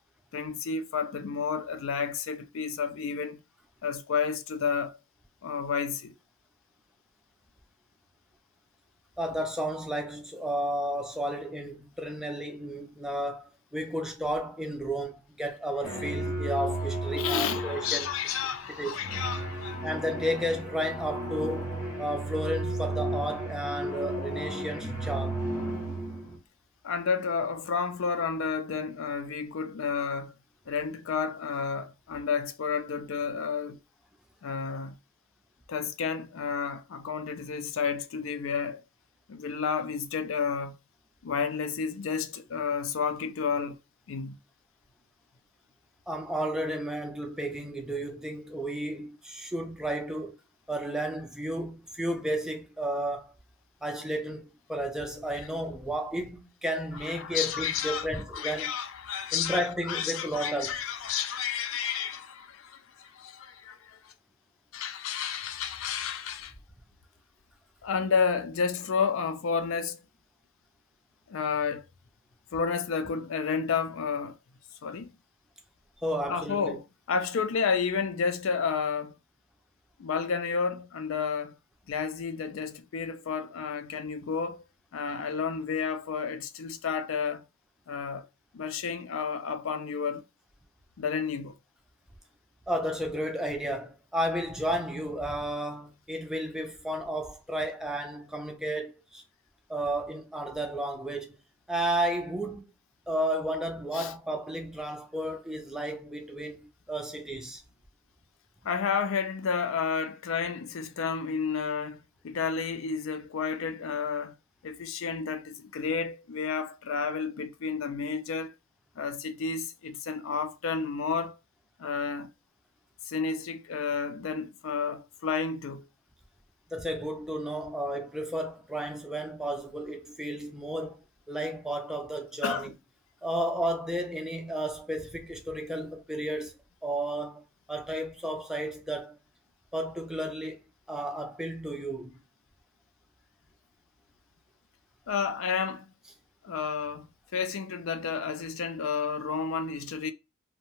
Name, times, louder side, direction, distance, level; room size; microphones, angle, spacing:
voice 1, 0.3-3.4 3.8-5.0 5.4-6.1 17.2-19.8 26.8-30.3 30.7-33.8 34.4-35.0 35.7-38.8 39.3-40.8 41.2-43.8 44.1-44.4 55.4-55.5 57.0-58.1 58.3-64.1 64.7-66.5 67.8-70.0 71.3-71.8 72.5-74.4 74.8-75.1 76.3-79.1 80.0-81.5 81.9-84.6 84.9-87.4 87.9-88.3 88.5-90.2 91.0-91.6 103.9-104.1 108.6-114.3 114.6-118.5 119.0-121.4 121.8-122.3 123.1-125.8 132.4-132.7 145.1-145.9 146.4-147.1 147.3-150.1, left 6 dB, 70° left, 0.4 m, -31 dB
voice 2, 9.2-18.1 18.8-19.0 19.8-21.7 22.0-25.4 46.1-50.4 50.7-53.3 53.8-58.8 59.3-60.8 76.0-76.8 92.7-99.2 99.7-101.4 101.7-102.7 103.1-107.6 126.7-131.0 131.3-132.7 133.2-137.4 137.7-139.2 139.7-140.6 140.9-142.2, right 1 dB, 5° right, 0.4 m, -32 dB
sound 1, 15.8-26.4, right 1 dB, 15° left, 0.8 m, -34 dB
2.7 x 2.1 x 2.9 m
head